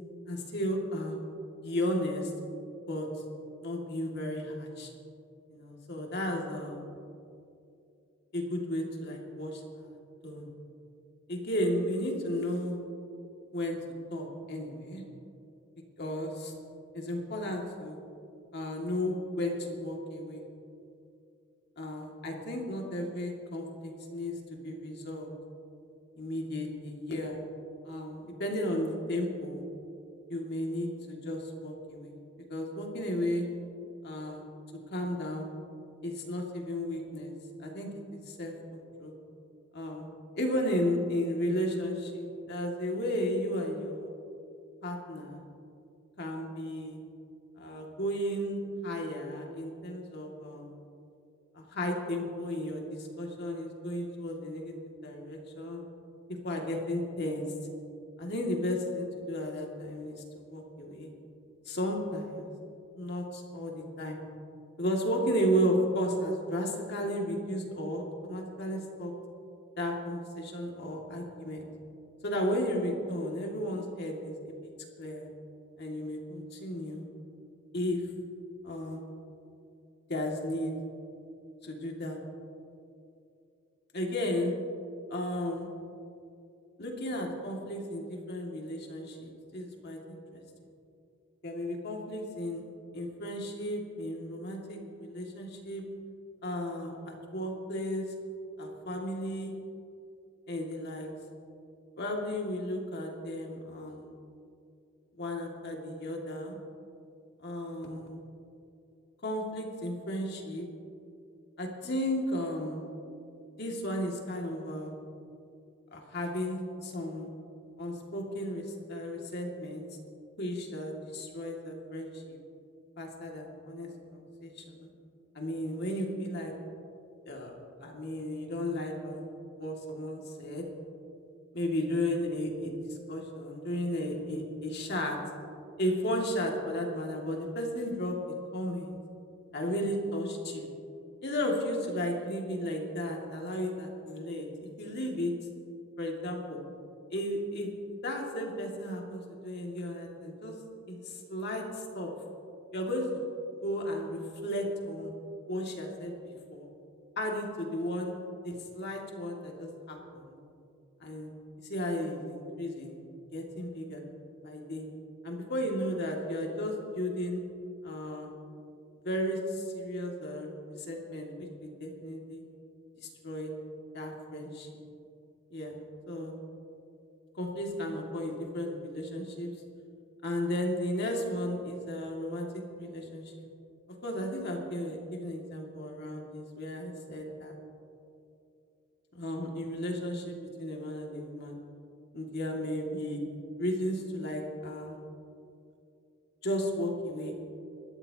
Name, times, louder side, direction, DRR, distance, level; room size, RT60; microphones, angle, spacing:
voice 1, 0.3-1.2 1.6-2.3 2.9-3.1 3.6-4.9 5.5-6.9 8.3-10.0 10.2-10.5 11.3-12.8 13.5-13.8 14.1-15.0 16.0-16.5 16.9-18.0 18.5-20.4 21.8-25.3 26.2-27.4 27.8-29.6 30.3-32.1 32.5-33.5 34.0-34.4 34.9-35.5 36.0-37.3 37.6-39.1 39.7-40.1 40.4-44.1 44.8-45.4 46.2-47.0 47.6-50.7 51.6-55.8 56.4-57.5 58.2-61.1 61.7-62.5 63.0-64.2 64.8-69.1 69.8-71.7 72.2-74.7 75.0-75.3 75.8-77.1 77.7-78.0 78.6-79.0 80.1-80.7 81.6-82.2 83.9-84.6 85.1-85.7 86.8-90.4 91.4-95.8 96.4-98.0 98.6-99.5 100.5-101.1 102.0-104.1 105.2-106.6 107.4-108.2 109.2-110.7 111.6-112.8 113.6-114.9 115.9-117.3 117.8-119.8 120.4-122.4 123.0-124.9 125.3-126.5 127.3-127.5 127.8-129.3 129.6-130.7 131.5-132.7 133.1-135.2 135.8-138.2 138.5-139.0 139.5-140.6 141.2-144.5 144.8-145.3 146.0-146.6 147.1-147.7 148.0-150.5 150.9-152.1 152.7-153.2 153.6-155.1 155.5-156.2 156.5-156.7 157.2-158.1 158.4-160.4 161.0-161.3 161.7-163.0 163.3-164.0 164.4-164.9 165.2-167.4 167.8-168.3 169.0-170.5 170.8-172.4 173.0-173.5 173.9-174.7 175.5-175.8 176.1-176.4 177.3-179.5 180.2-182.5 182.8-183.5 184.0-187.6 189.1-191.6 192.1-193.2 193.6-195.0 196.4-197.4, equal, 55° left, 0 dB, 2.4 m, -34 dB
29.0 x 13.5 x 3.0 m, 2.6 s
head